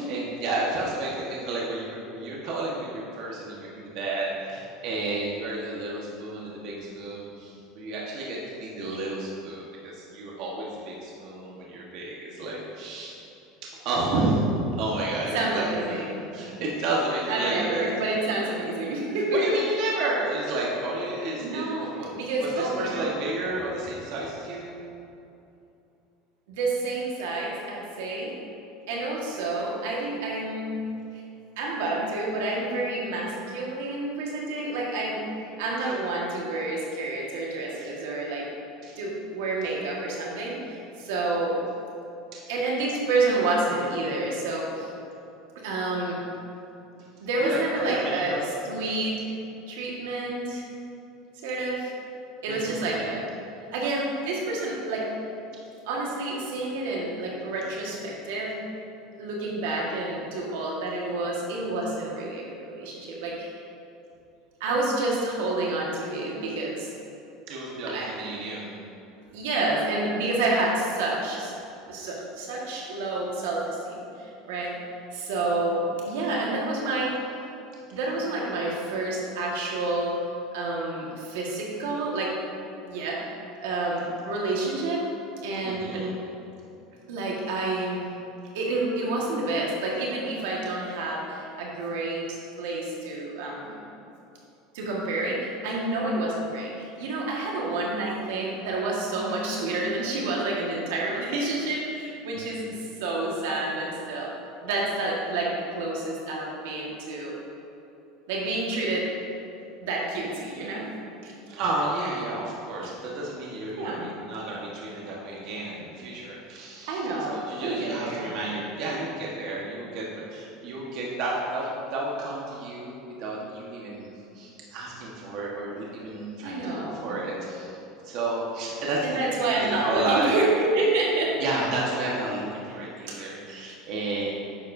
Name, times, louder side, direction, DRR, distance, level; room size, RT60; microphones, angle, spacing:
voice 1, 0.0-13.1 13.8-14.5 14.8-16.0 16.3-17.9 19.3-21.7 22.0-22.1 22.4-24.7 37.8-37.9 38.8-39.0 42.3-42.5 47.4-48.5 52.5-53.0 67.5-68.8 85.6-86.2 111.4-124.1 124.3-127.8 128.0-130.3 131.4-134.3, right 2 dB, 60° right, -4 dB, 1.3 m, -31 dB
voice 2, 15.3-16.2 17.3-19.6 21.4-21.9 22.1-23.1 26.5-28.3 28.9-30.8 31.6-35.2 35.6-38.4 39.0-41.6 42.5-44.9 45.5-46.2 47.2-48.3 48.6-49.3 49.7-50.6 51.4-51.9 52.4-53.2 53.7-55.0 55.8-58.6 59.2-63.5 64.6-66.9 67.9-68.1 69.3-71.5 71.9-74.0 74.5-74.7 75.1-77.1 77.9-80.1 80.5-82.3 82.8-83.2 83.6-85.0 85.4-86.0 87.1-88.0 88.5-93.7 94.7-104.3 104.6-107.3 108.3-109.0 109.8-110.9 111.2-111.3 113.8-114.1 116.9-118.4 126.4-127.2 129.0-131.3 133.1-133.2, right 2 dB, 85° right, -3 dB, 1.6 m, -29 dB
10.5 x 7.2 x 2.7 m, 2.7 s
supercardioid pair, 135°, 0 cm